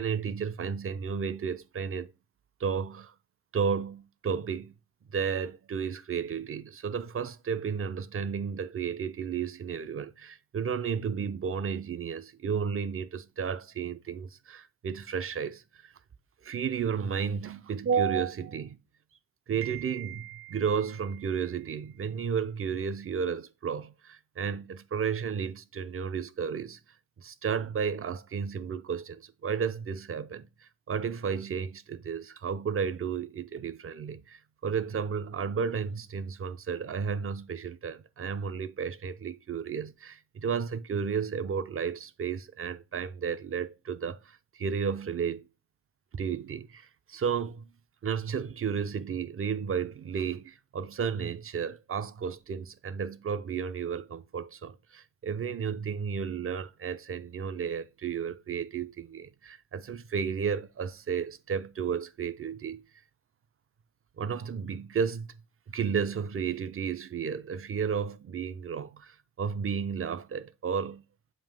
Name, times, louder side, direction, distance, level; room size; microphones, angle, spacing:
voice 1, 0.0-2.1 2.6-3.1 3.5-4.7 5.1-15.9 16.4-18.8 19.5-26.8 27.2-30.5 30.9-45.5 46.1-47.6 48.0-62.8 64.2-65.3 65.7-71.0, right 6 dB, 35° right, 0.5 m, -33 dB
7.6 x 2.8 x 5.2 m
wide cardioid pair, 150°, 37 cm